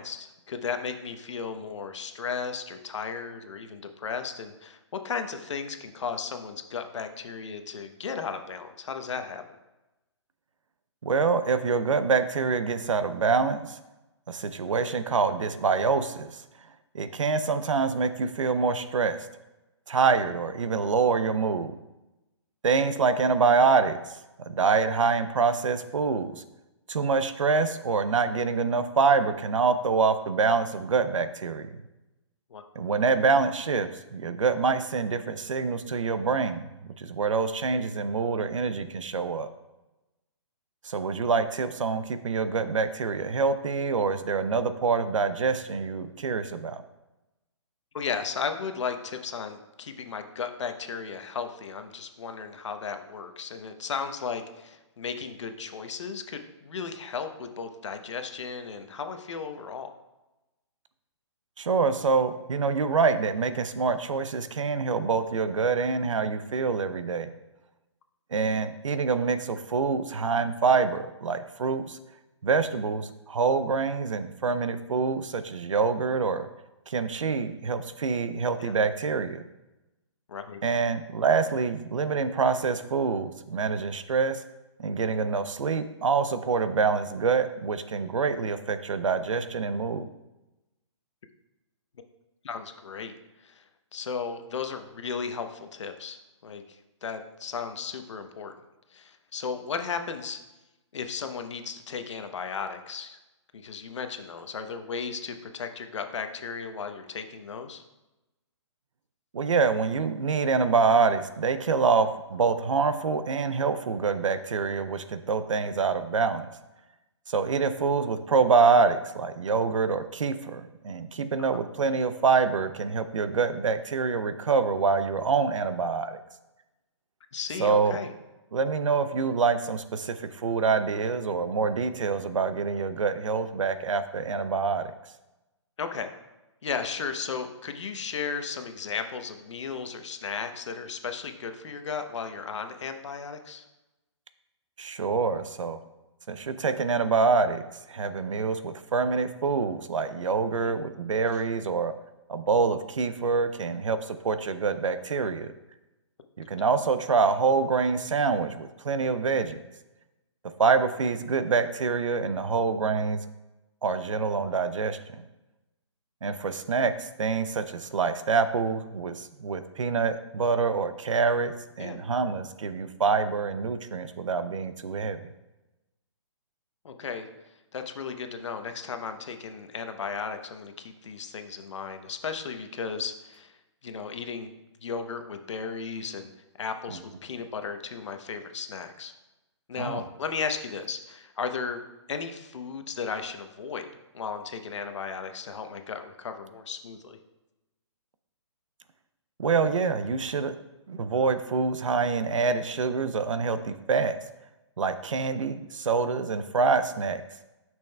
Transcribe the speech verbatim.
Could that make me feel more stressed or tired or even depressed? And what kinds of things can cause someone's gut bacteria to get out of balance? How does that happen? Well, if your gut bacteria gets out of balance, a situation called dysbiosis, it can sometimes make you feel more stressed, tired, or even lower your mood. Things like antibiotics, a diet high in processed foods, too much stress, or not getting enough fiber can all throw off the balance of gut bacteria. What? And when that balance shifts, your gut might send different signals to your brain, which is where those changes in mood or energy can show up. So would you like tips on keeping your gut bacteria healthy, or is there another part of digestion you're curious about? Well, yes, I would like tips on keeping my gut bacteria healthy. I'm just wondering how that works. And it sounds like making good choices could really help with both digestion and how I feel overall. Sure, so you know, you're right that making smart choices can help both your gut and how you feel every day. And eating a mix of foods high in fiber, like fruits, vegetables, whole grains, and fermented foods such as yogurt or kimchi helps feed healthy bacteria. Right. And lastly, limiting processed foods, managing stress, and getting enough sleep all support a balanced gut, which can greatly affect your digestion and mood. Sounds great. So those are really helpful tips. Like that sounds super important. So what happens if someone needs to take antibiotics? Because you mentioned those. Are there ways to protect your gut bacteria while you're taking those? Well, yeah, when you need antibiotics, they kill off both harmful and helpful gut bacteria, which can throw things out of balance. So, eating foods with probiotics like yogurt or kefir and keeping up with plenty of fiber can help your gut bacteria recover while you're on antibiotics. See, okay. So, let me know if you'd like some specific food ideas or more details about getting your gut health back after antibiotics. Okay. Yeah, sure. So could you share some examples of meals or snacks that are especially good for your gut while you're on antibiotics? Sure. So, since you're taking antibiotics, having meals with fermented foods like yogurt with berries or a bowl of kefir can help support your gut bacteria. You can also try a whole grain sandwich with plenty of veggies. The fiber feeds good bacteria, and the whole grains are gentle on digestion. And for snacks, things such as sliced apples with, with peanut butter or carrots and hummus give you fiber and nutrients without being too heavy. Okay, that's really good to know. Next time I'm taking antibiotics, I'm going to keep these things in mind, especially because, you know, eating yogurt with berries and apples with peanut butter are two of my favorite snacks. Now, let me ask you this. Are there any foods that I should avoid while I'm taking antibiotics to help my gut recover more smoothly? Well, yeah, you should avoid foods high in added sugars or unhealthy fats like candy, sodas, and fried snacks.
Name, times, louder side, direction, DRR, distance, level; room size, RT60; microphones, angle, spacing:
voice 1, 0.0-9.4 23.2-23.3 32.5-32.6 47.9-59.9 78.6-78.7 80.3-80.6 92.4-93.1 93.4-93.6 93.9-96.6 97.0-98.5 98.9-100.4 100.9-103.2 103.5-107.8 127.3-128.1 135.8-136.1 136.6-143.6 150.6-150.7 156.6-156.7 171.8-172.0 176.8-177.3 177.7-183.5 183.8-184.5 184.8-186.3 186.6-189.1 189.7-191.8 192.1-193.9 194.1-197.2, left 6 dB, 70° left, 7 dB, 0.8 m, -35 dB
voice 2, 11.0-13.8 14.3-16.4 16.9-19.3 19.9-21.7 22.6-24.2 24.5-26.4 26.9-31.8 32.7-39.5 40.8-46.8 61.6-67.3 68.3-72.0 72.4-76.5 76.9-79.4 80.6-84.4 84.8-90.0 109.3-116.5 117.3-126.2 127.6-128.0 128.5-134.9 144.8-145.8 146.3-147.6 147.9-151.9 152.3-155.5 156.4-159.6 160.6-163.2 163.8-165.0 166.2-175.3 186.9-187.0 189.8-190.1 199.4-200.6 200.9-204.2 204.8-207.2, right 5 dB, 90° right, 11 dB, 0.6 m, -26 dB
10.5 x 6.1 x 2.3 m, 1.0 s
hypercardioid pair, 155°, 16 cm